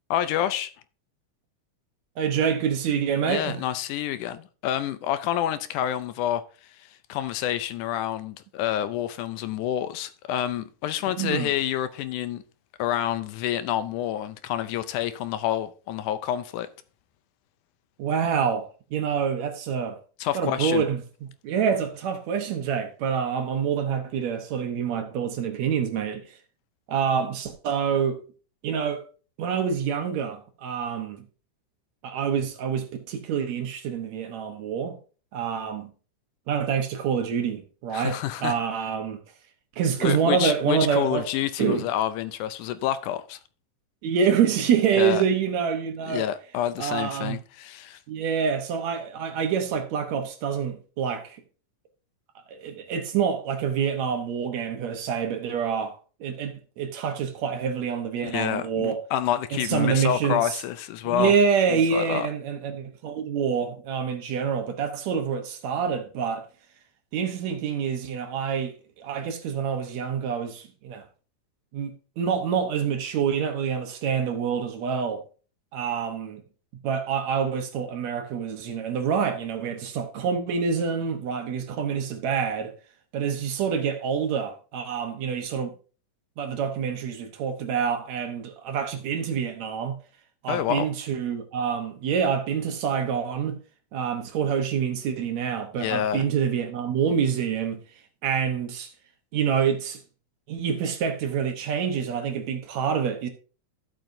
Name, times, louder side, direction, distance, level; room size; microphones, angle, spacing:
voice 1, 0.1-0.7 3.3-6.4 7.1-12.4 12.8-16.7 20.2-20.8 37.9-38.6 40.0-43.4 44.9-45.2 46.1-48.0 58.2-61.3 61.7-62.3 90.5-90.9 95.8-96.3, left 11 dB, 80° left, 2.0 m, -28 dB
voice 2, 2.2-3.6 11.1-11.5 18.0-20.0 20.3-26.4 26.9-28.2 28.6-29.0 29.4-31.2 32.0-35.0 35.3-35.9 36.5-39.2 39.8-41.3 41.6-41.8 44.0-46.3 46.8-47.4 48.1-51.4 52.5-59.0 59.5-60.6 61.0-66.5 67.1-71.0 71.7-75.2 75.7-76.4 76.8-82.7 83.1-85.7 86.4-90.0 90.4-93.6 93.9-97.8 98.2-98.9 99.3-100.0 100.5-103.3, right 7 dB, 65° right, 2.0 m, -27 dB
13.0 x 7.8 x 2.6 m
omnidirectional pair, 3.7 m